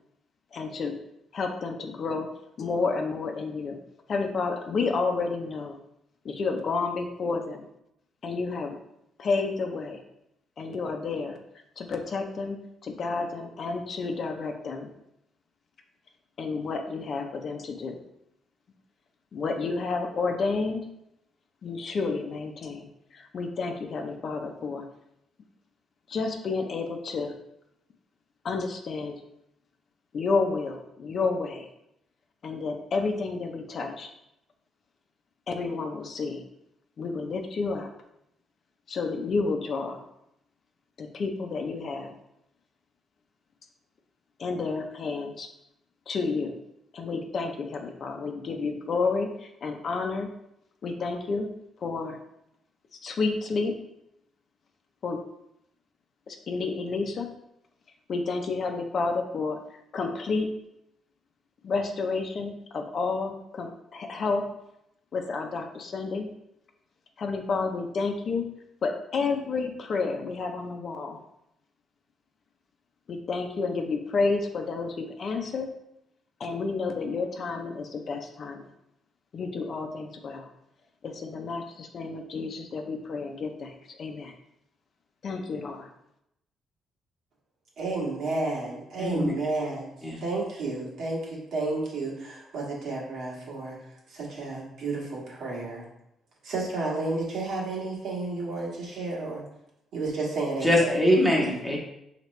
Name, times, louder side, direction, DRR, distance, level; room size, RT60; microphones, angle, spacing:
voice 1, 0.5-0.9 1.3-2.3 2.6-3.8 4.1-5.8 6.2-7.7 8.2-8.8 9.2-10.0 10.6-11.4 11.8-12.6 12.8-14.9 16.4-18.0 19.3-20.8 21.6-24.8 26.1-27.3 28.4-29.1 30.1-31.7 32.4-34.1 35.5-36.4 37.0-37.9 38.9-40.0 41.0-42.1 44.4-45.5 46.1-46.6 46.9-50.3 50.8-51.5 51.8-52.2 53.0-53.7 55.0-55.2 56.3-57.3 58.1-60.5 61.6-64.4 65.1-66.3 67.2-68.4 68.8-71.2 73.1-75.7 76.4-78.7 79.3-80.5 81.0-84.3 85.2-85.9, left 4 dB, 55° left, 4 dB, 0.5 m, -30 dB
voice 2, 87.8-89.9 90.2-95.9 96.4-99.4 99.9-100.9, right 3 dB, 70° right, -4 dB, 1.4 m, -31 dB
voice 3, 89.0-89.3 90.0-90.2 100.6-101.8, equal, ahead, -2 dB, 1.1 m, -22 dB
4.4 x 2.9 x 3.1 m, 0.80 s
cardioid pair, 90°, 0 cm